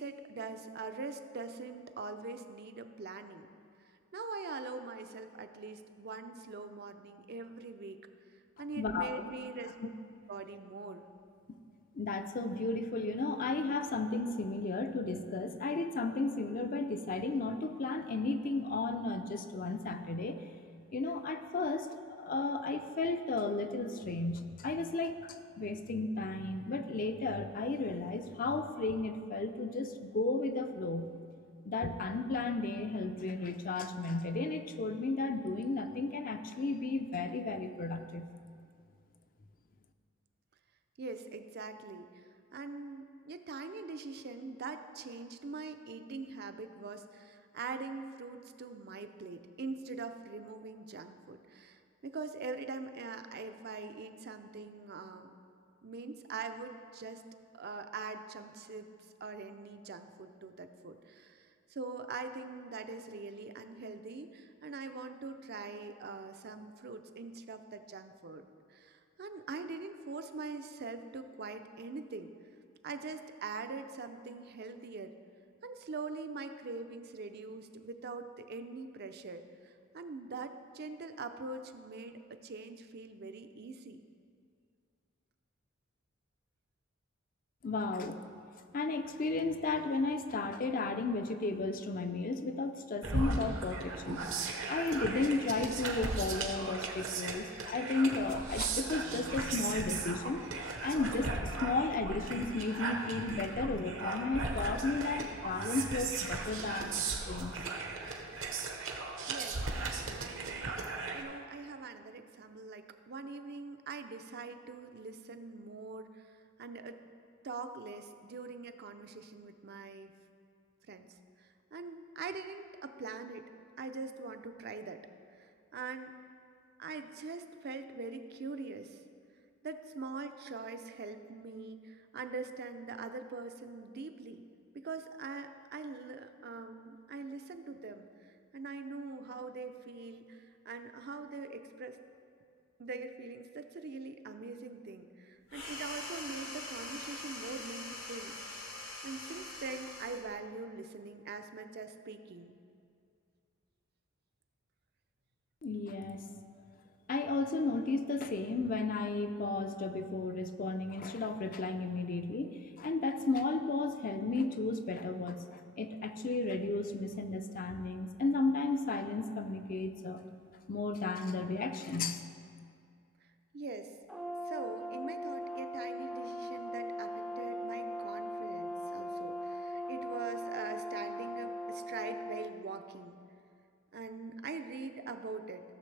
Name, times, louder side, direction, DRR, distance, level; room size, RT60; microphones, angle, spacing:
voice 1, 0.0-3.5 4.1-8.0 8.6-9.7 10.3-11.0 41.0-42.2 42.5-55.4 55.8-57.2 57.5-58.9 59.2-68.4 68.7-72.3 72.8-75.1 75.6-84.0 109.3-109.6 110.1-110.7 111.1-117.0 117.4-120.1 120.8-123.5 123.8-125.1 125.3-126.1 126.8-129.0 129.6-134.4 134.7-138.1 138.5-142.0 142.8-148.4 149.0-152.5 173.5-173.9 174.4-183.2 183.9-185.6, right 4 dB, 55° right, 9 dB, 0.5 m, -43 dB
voice 2, 8.8-9.2 11.9-20.4 20.9-21.9 22.2-31.1 31.7-38.3 87.6-88.2 88.7-94.3 94.7-100.5 100.8-107.5 155.6-156.2 157.1-170.2 170.7-172.2, left 3 dB, 45° left, 9 dB, 0.5 m, -34 dB
sound 1, 93.0-111.2, right 3 dB, 75° right, 1.0 m, -37 dB
sound 2, 145.5-150.3, left 2 dB, 90° left, 2.1 m, -43 dB
Brass instrument, 174.1-182.5, equal, ahead, 0.5 m, -40 dB
15.5 x 6.8 x 3.3 m, 2.3 s
head